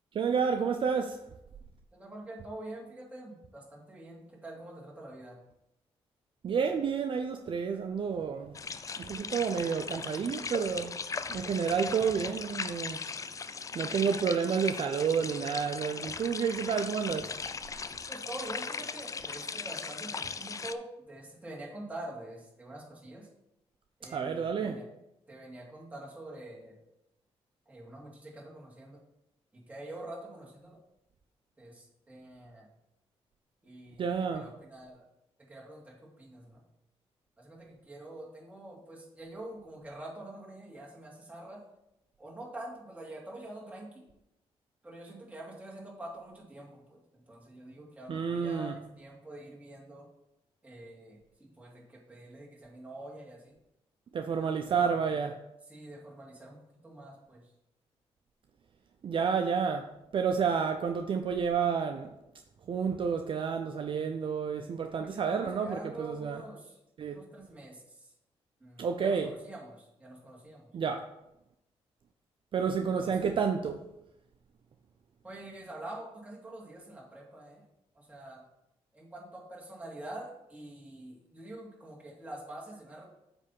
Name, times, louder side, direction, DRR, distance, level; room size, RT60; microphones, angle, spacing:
voice 1, 0.1-1.2 6.4-8.6 9.0-11.0 11.3-13.0 13.7-17.3 24.1-24.8 34.0-34.4 48.1-48.8 54.1-55.3 59.0-62.1 62.7-66.4 67.0-67.2 68.8-69.3 70.7-71.0 72.5-73.8, right 6 dB, 50° right, 5 dB, 0.5 m, -30 dB
voice 2, 1.9-5.4 11.8-12.1 18.1-23.3 24.0-24.9 25.3-26.8 27.7-29.0 29.5-30.8 31.6-32.7 33.6-35.0 35.5-36.6 37.4-41.6 42.2-44.0 44.8-50.1 50.6-53.6 54.4-55.2 55.7-57.4 65.0-66.8 67.1-68.1 68.6-70.7 72.8-73.4 75.2-77.6 77.9-78.4 78.9-83.1, right 1 dB, 15° right, -3 dB, 2.2 m, -46 dB
Leaking drainage system of an old limekiln, 8.5-20.7, left 5 dB, 30° left, 0.4 m, -38 dB
8.3 x 3.3 x 5.3 m, 0.86 s
cardioid pair, 95°, 11 cm